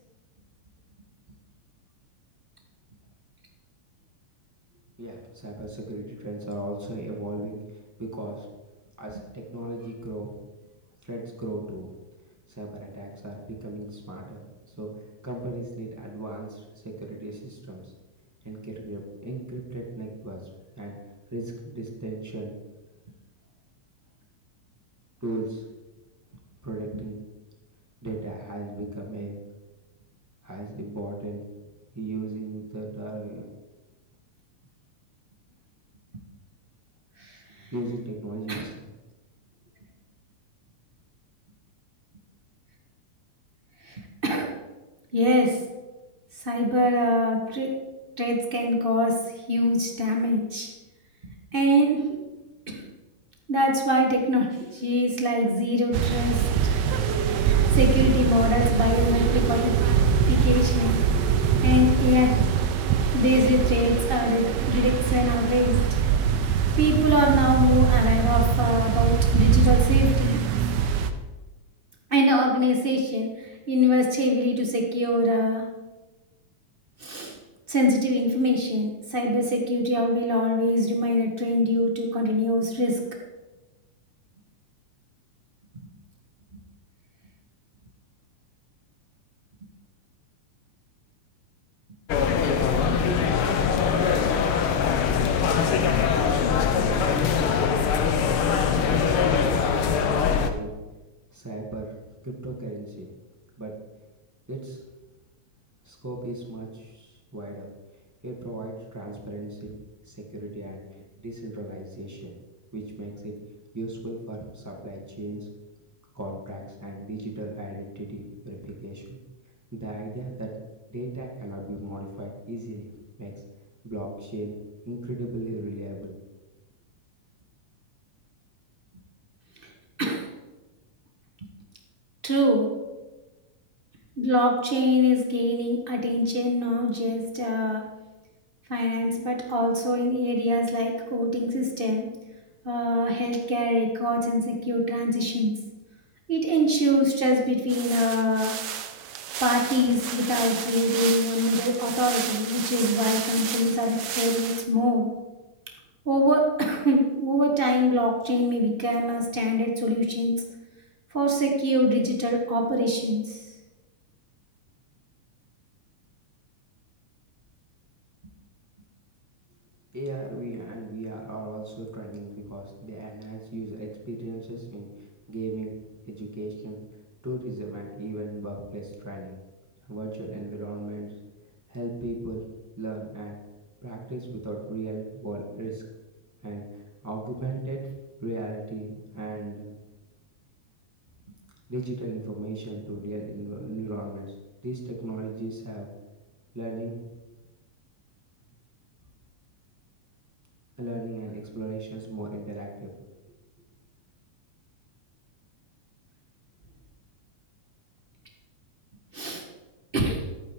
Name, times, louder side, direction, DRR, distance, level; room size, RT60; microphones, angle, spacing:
voice 1, 5.0-8.5 9.0-10.3 11.0-11.9 12.5-14.4 14.8-14.9 15.2-17.9 18.4-20.5 20.8-20.9 21.3-22.5 25.2-25.6 26.6-27.2 28.0-29.4 30.4-31.4 31.9-33.4 37.7-38.9 95.5-95.9 96.4-98.4 98.8-100.7 101.3-101.9 102.2-103.1 103.6-103.7 104.5-104.8 105.8-107.7 108.2-109.7 110.0-110.8 111.2-112.3 112.7-113.3 113.7-115.5 116.1-119.2 119.7-120.5 120.9-122.9 123.2-123.3 123.8-124.6 124.8-126.1 169.9-175.8 176.0-176.8 177.2-179.4 179.8-181.2 181.7-182.5 182.8-183.4 183.8-185.8 186.4-187.8 188.2-189.7 191.7-194.3 194.6-195.9 196.5-197.1 200.8-202.9, right 2 dB, 10° right, -1 dB, 1.4 m, -36 dB
voice 2, 43.8-44.5 45.1-45.6 46.4-47.7 48.2-49.2 49.5-50.7 51.5-52.0 52.7-52.9 53.5-56.4 57.7-59.7 60.3-61.0 61.6-62.4 63.1-65.7 66.8-70.4 72.1-75.6 77.0-77.3 77.7-83.0 130.0-130.2 132.2-132.7 134.2-137.8 138.7-142.0 142.6-145.5 146.3-148.5 149.4-155.1 156.0-160.3 161.1-163.4 209.1-209.4 209.9-210.2, left 1 dB, 35° right, 0 dB, 0.8 m, -23 dB
sound 1, 55.9-71.1, right 7 dB, 70° right, 1.9 m, -22 dB
sound 2, 92.1-100.5, left 6 dB, 75° left, 1.3 m, -22 dB
sound 3, 147.7-154.7, right 10 dB, 90° right, 1.2 m, -33 dB
13.0 x 8.8 x 4.8 m, 1.1 s
omnidirectional pair, 3.5 m